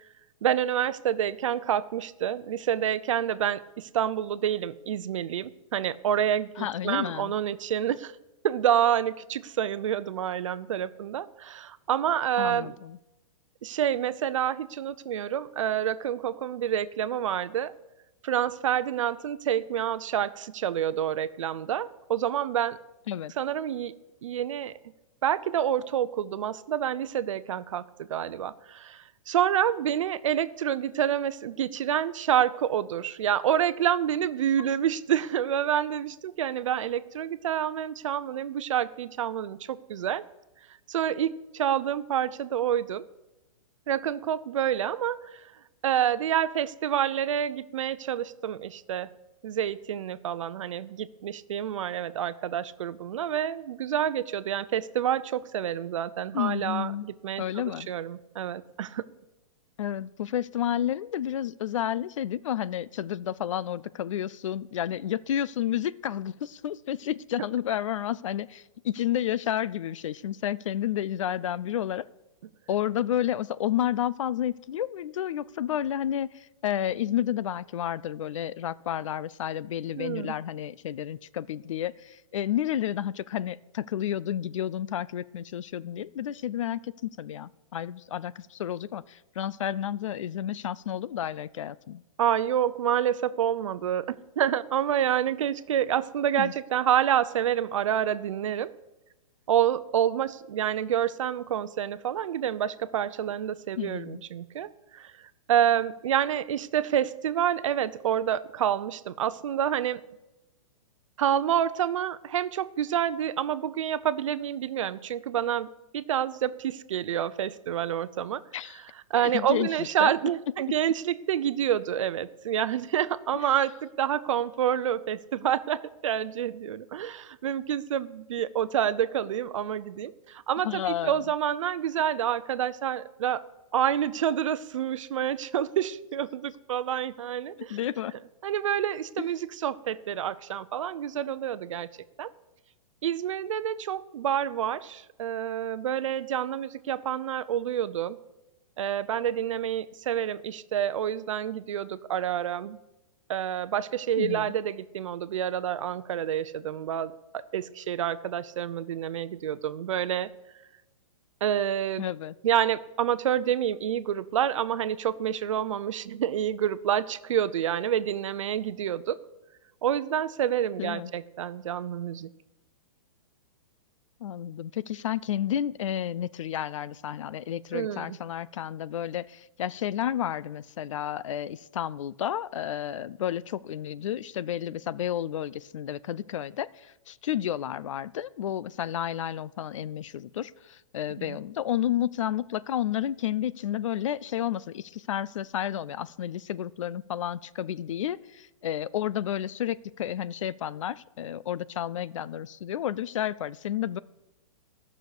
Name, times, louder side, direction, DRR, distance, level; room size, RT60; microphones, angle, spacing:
voice 1, 0.4-8.1 8.4-12.8 13.6-17.7 18.2-22.8 23.4-23.9 24.2-24.7 25.2-40.2 40.9-43.0 43.9-45.4 45.8-49.1 49.4-59.0 80.0-80.4 92.2-98.7 99.5-105.1 105.5-110.0 111.2-115.7 115.9-118.4 118.7-118.8 119.1-133.4 133.7-137.8 138.4-141.9 142.2-142.3 143.0-148.2 148.8-152.8 153.3-160.3 161.4-162.0 162.4-169.2 169.8-172.3 177.7-178.2 191.2-191.4, right 10 dB, 65° right, 15 dB, 0.6 m, -28 dB
voice 2, 6.6-7.3 12.4-13.0 23.1-23.3 56.3-57.1 57.4-57.9 59.8-72.1 72.7-92.0 96.4-96.5 103.8-104.2 118.5-118.8 119.2-120.1 130.6-131.2 137.7-138.1 139.2-139.3 154.2-154.5 162.0-162.3 170.8-171.1 174.2-204.0, left 11 dB, 65° left, 20 dB, 0.4 m, -31 dB
14.0 x 6.4 x 6.6 m, 0.97 s
hypercardioid pair, 165°, 18 cm